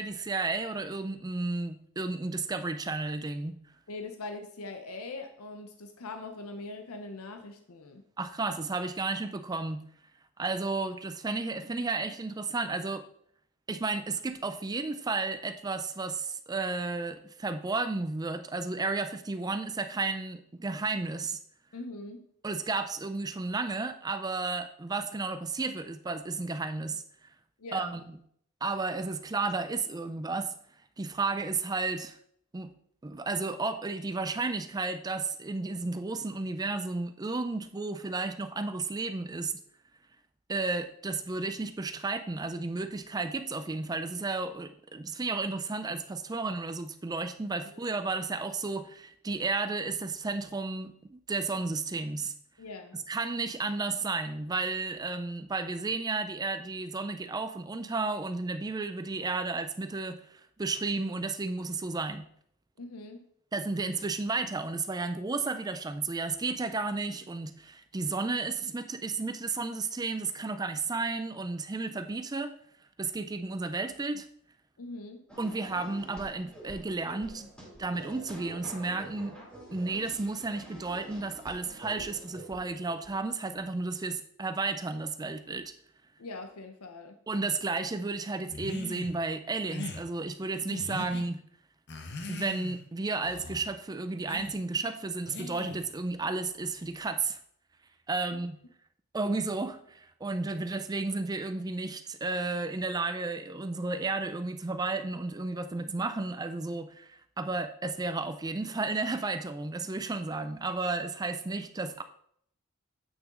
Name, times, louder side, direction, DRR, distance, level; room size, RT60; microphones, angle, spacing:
voice 1, 0.0-3.6 8.2-9.8 10.4-13.0 13.7-21.4 22.4-27.0 27.7-28.2 28.6-30.5 31.0-32.2 32.5-32.7 33.0-39.6 40.5-52.3 53.1-62.3 63.5-72.5 73.0-74.3 75.4-77.5 77.8-79.4 79.7-85.7 87.3-91.4 92.3-97.4 98.1-98.6 99.1-112.0, right 3 dB, 20° right, 10 dB, 0.4 m, -33 dB
voice 2, 3.9-8.0 21.7-22.3 27.6-28.0 52.6-53.0 62.8-63.2 74.8-75.2 86.2-87.2, left 3 dB, 85° left, 6 dB, 0.7 m, -42 dB
sound 1, 75.3-83.6, right 1 dB, 5° left, 2.6 m, -47 dB
sound 2, 88.5-89.1 89.7-90.0 90.7-91.2 91.9-92.8 93.2-93.7 94.3-94.5 95.3-95.9, left 2 dB, 50° left, 0.9 m, -40 dB
8.1 x 6.0 x 3.8 m, 0.66 s
head